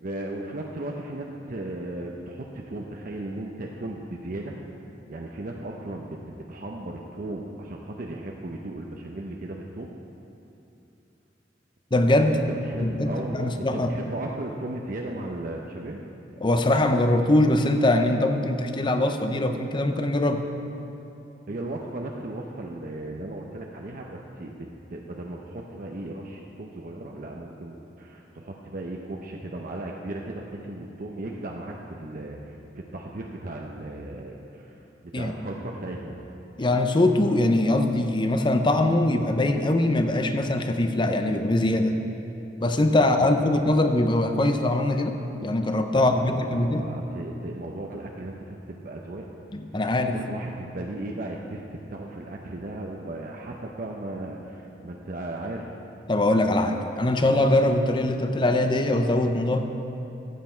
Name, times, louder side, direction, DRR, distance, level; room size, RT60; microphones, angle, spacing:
voice 1, 0.0-4.6 5.1-9.9 12.5-16.0 21.5-34.8 35.0-36.2 43.2-43.6 45.9-49.3 50.1-55.8, right 1 dB, 50° right, 0 dB, 0.7 m, -36 dB
voice 2, 11.9-12.4 12.8-13.9 16.4-20.4 35.1-35.3 36.6-42.0 42.6-45.2 45.4-46.8 49.5-50.1 56.1-59.6, left 1 dB, 25° left, 6 dB, 0.7 m, -22 dB
14.5 x 8.5 x 4.4 m, 2.9 s
head